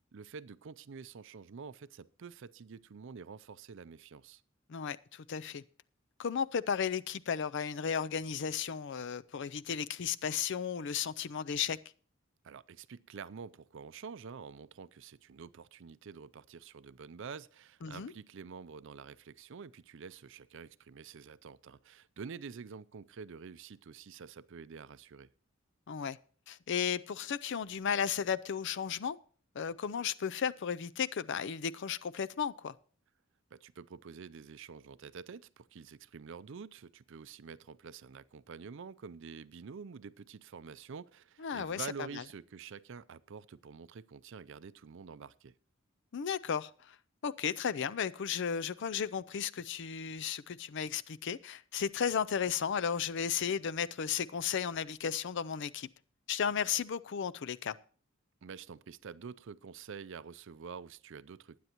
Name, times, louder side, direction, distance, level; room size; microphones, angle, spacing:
voice 1, 0.1-4.4 12.4-25.3 33.5-45.5 58.4-61.6, right 6 dB, 65° right, 0.5 m, -48 dB
voice 2, 4.7-5.6 6.2-11.8 17.8-18.1 25.9-26.2 26.5-29.2 29.6-32.7 41.4-41.9 42.1-42.2 46.1-47.0 47.2-55.9 56.3-57.7, left 7 dB, 60° left, 0.5 m, -34 dB
20.0 x 9.4 x 3.0 m
head